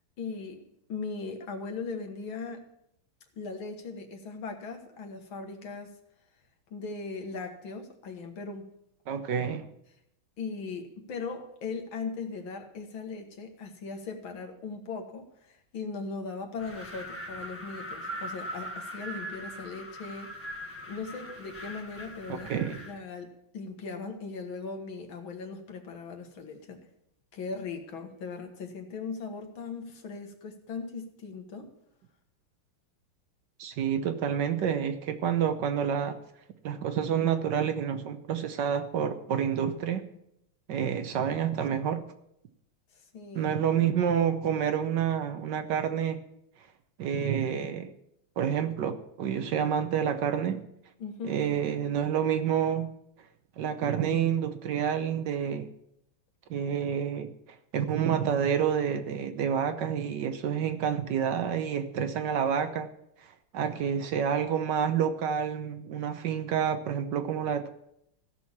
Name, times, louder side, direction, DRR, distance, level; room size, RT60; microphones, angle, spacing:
voice 1, 0.2-2.7 3.3-6.0 6.7-8.6 10.4-22.5 22.9-26.8 27.3-31.7 42.9-43.5 51.0-51.5, left 4 dB, 75° left, 4 dB, 2.3 m, -39 dB
voice 2, 9.1-9.7 22.3-22.8 33.6-36.2 36.6-40.0 40.7-42.0 43.3-46.2 47.0-47.9 48.4-50.7 51.2-52.9 53.6-55.7 56.5-57.3 57.7-62.9 63.2-67.7, right 8 dB, 65° right, 9 dB, 1.3 m, -28 dB
Wind, 16.6-23.0, equal, 10° left, 0.9 m, -41 dB
15.0 x 6.3 x 7.2 m, 0.78 s
omnidirectional pair, 2.2 m